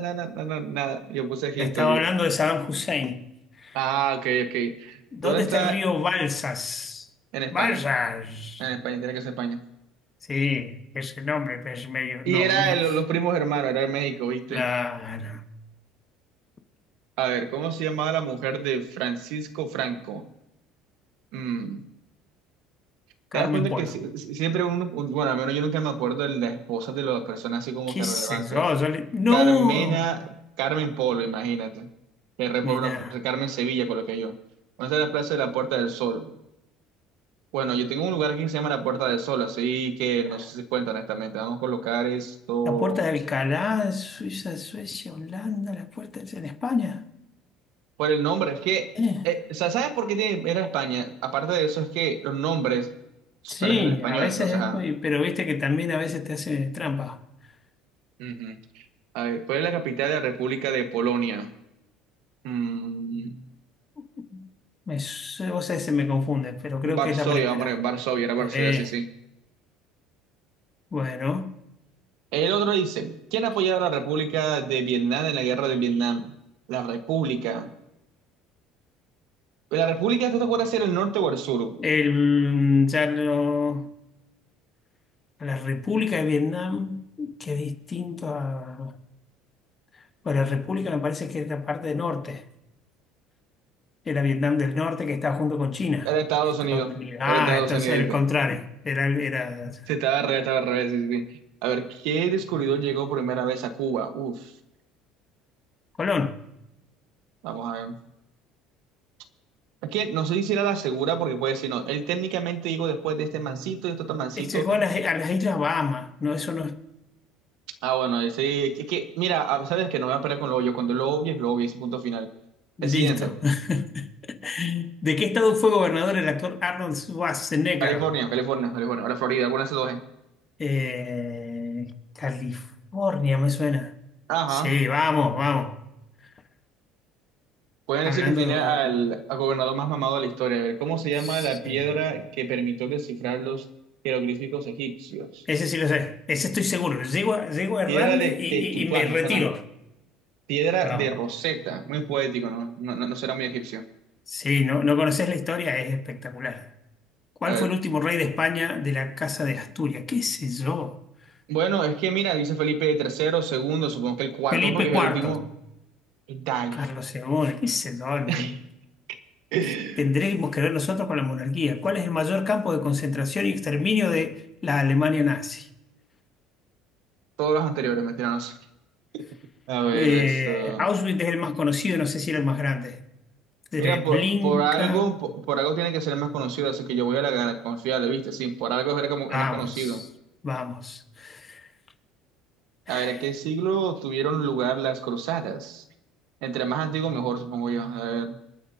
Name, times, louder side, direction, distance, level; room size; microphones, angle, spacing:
voice 1, 0.0-2.0 3.7-5.7 7.3-7.8 8.6-9.6 12.3-14.6 17.2-20.3 21.3-21.8 23.3-28.6 29.3-30.3 30.6-31.9 32.4-34.3 34.8-36.3 37.5-43.0 48.0-48.8 49.2-52.9 53.4-54.8 58.2-58.6 59.1-61.5 62.4-63.4 66.8-69.1 72.3-76.3 76.7-77.7 79.7-81.8 96.0-96.9 97.2-98.2 99.9-101.2 101.6-104.5 107.4-107.9 109.8-114.8 117.8-122.3 122.8-123.3 127.8-130.0 134.3-134.7 137.9-143.6 144.0-145.4 147.9-149.5 150.5-153.8 157.5-157.7 161.5-165.4 166.3-166.9 168.3-168.5 169.5-170.0 177.4-178.6 179.1-179.2 179.7-180.8 183.8-190.0 192.9-195.8 196.4-198.4, right 7 dB, 75° right, 1.3 m, -26 dB
voice 2, 1.6-3.3 3.6-3.8 5.1-7.1 7.5-8.6 10.3-12.8 14.5-15.4 23.3-24.0 27.9-30.0 32.6-33.1 42.7-47.0 49.0-49.2 53.5-57.2 64.3-64.4 64.9-67.7 68.4-68.9 70.9-71.5 81.8-83.9 85.4-89.0 90.2-92.4 94.1-96.1 96.7-99.8 106.0-106.3 114.4-116.8 122.8-128.0 130.6-132.7 132.9-133.9 134.5-135.8 138.0-138.8 141.2-141.9 145.5-149.6 150.8-151.1 154.3-156.7 157.4-161.0 164.5-165.4 166.7-168.6 170.0-175.7 179.9-183.0 183.7-185.1 189.3-190.1 190.4-191.7 192.9-193.2, left 4 dB, 25° left, 1.1 m, -26 dB
28.5 x 9.5 x 2.8 m
cardioid pair, 130°, 0 cm